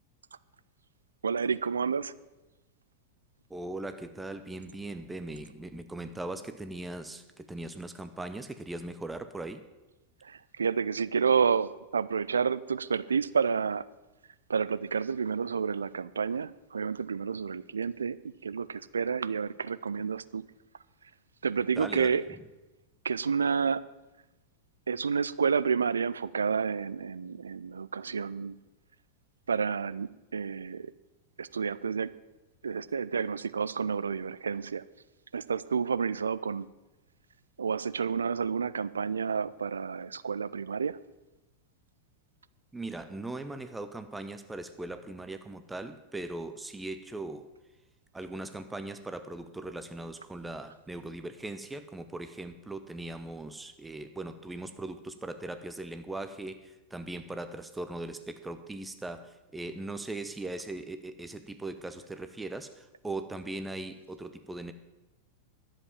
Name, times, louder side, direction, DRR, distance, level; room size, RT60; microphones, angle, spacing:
voice 1, 1.2-2.1 10.2-13.8 14.5-20.4 21.4-22.2 23.0-23.9 24.9-28.6 29.5-30.9 31.4-32.1 32.6-34.8 35.3-36.7 37.6-41.0, right 6 dB, 70° right, 17 dB, 0.4 m, -30 dB
voice 2, 3.5-9.6 21.8-22.2 42.7-47.5 48.1-64.7, right 2 dB, 10° right, 9 dB, 0.7 m, -39 dB
11.0 x 7.6 x 7.5 m, 1.0 s
figure-of-eight pair, 90°, 0 cm